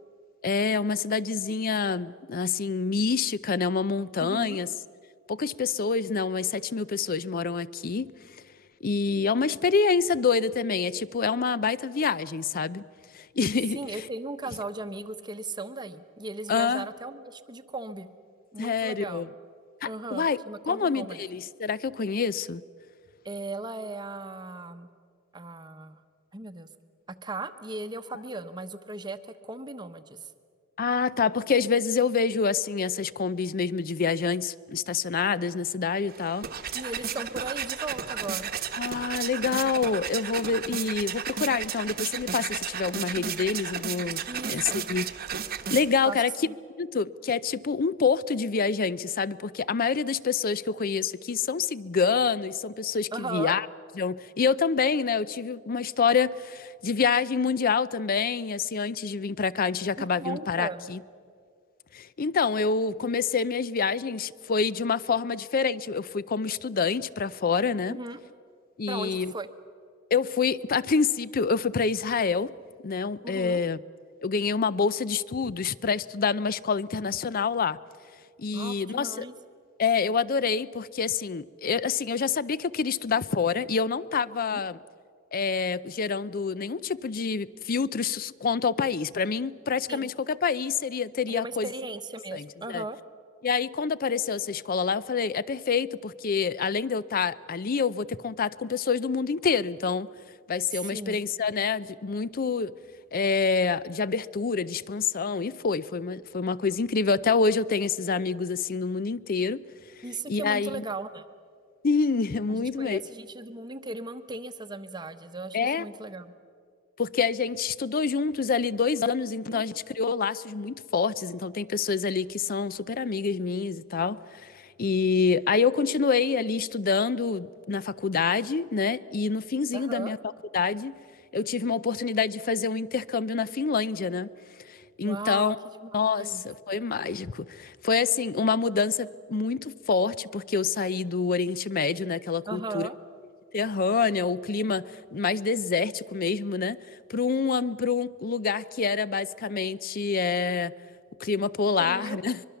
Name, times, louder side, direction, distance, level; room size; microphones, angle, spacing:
voice 1, 0.4-4.7 5.3-8.1 8.8-12.8 13.1-13.8 16.5-16.8 18.6-19.3 19.8-20.4 20.7-22.6 30.8-36.5 38.7-44.2 44.5-45.1 45.7-46.3 46.8-53.7 54.0-61.0 61.9-68.0 68.8-69.3 70.1-72.5 72.8-73.8 74.2-77.8 78.4-79.3 79.8-84.8 85.3-91.7 92.3-92.8 93.4-100.1 100.5-102.8 103.1-109.6 110.3-110.8 111.8-113.0 115.5-115.8 117.0-124.5 124.8-130.2 130.5-130.9 131.3-134.3 134.7-135.6 135.9-142.9 143.5-146.8 147.1-150.7 151.2-152.4, left 5 dB, 45° left, 0.5 m, -27 dB
voice 2, 4.2-4.6 13.7-18.1 18.5-19.2 19.8-21.2 23.2-24.9 25.3-26.0 26.3-26.7 27.1-30.3 36.7-38.5 44.3-44.8 46.0-46.5 53.1-53.6 60.0-60.8 67.9-68.2 68.9-69.5 73.2-73.6 78.5-79.3 84.5-84.6 89.9-90.1 91.3-93.0 100.7-101.2 110.0-111.2 112.5-116.3 119.5-119.6 129.7-130.1 135.0-135.6 135.8-136.4 142.5-143.0 151.8-152.2, right 2 dB, 20° right, 0.9 m, -37 dB
sound 1, 36.1-46.2, right 8 dB, 45° right, 1.0 m, -34 dB
24.0 x 22.5 x 7.0 m
head